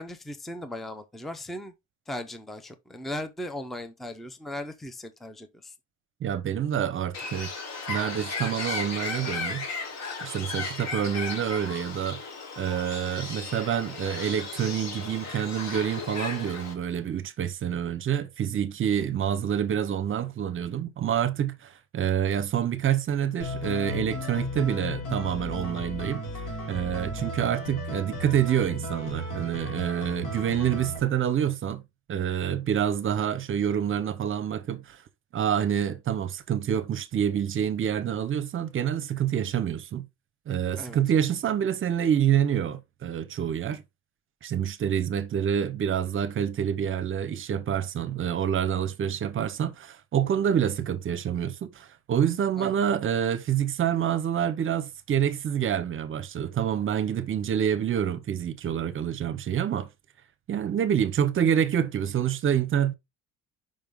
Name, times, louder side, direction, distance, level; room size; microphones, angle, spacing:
voice 1, 0.0-1.7 2.1-5.7 7.7-7.8 40.8-41.0 52.6-52.7, left 1 dB, ahead, 0.5 m, -38 dB
voice 2, 6.2-7.5 7.9-9.7 10.2-12.2 12.6-26.2 26.7-31.8 32.1-35.0 35.3-40.1 40.5-43.8 44.4-59.9 60.5-62.9, right 9 dB, 35° right, 0.7 m, -27 dB
Bird, 7.1-16.7, left 4 dB, 50° left, 2.1 m, -35 dB
sound 1, 23.4-31.0, left 1 dB, 65° left, 2.7 m, -35 dB
5.4 x 5.4 x 3.5 m
cardioid pair, 140°, 34 cm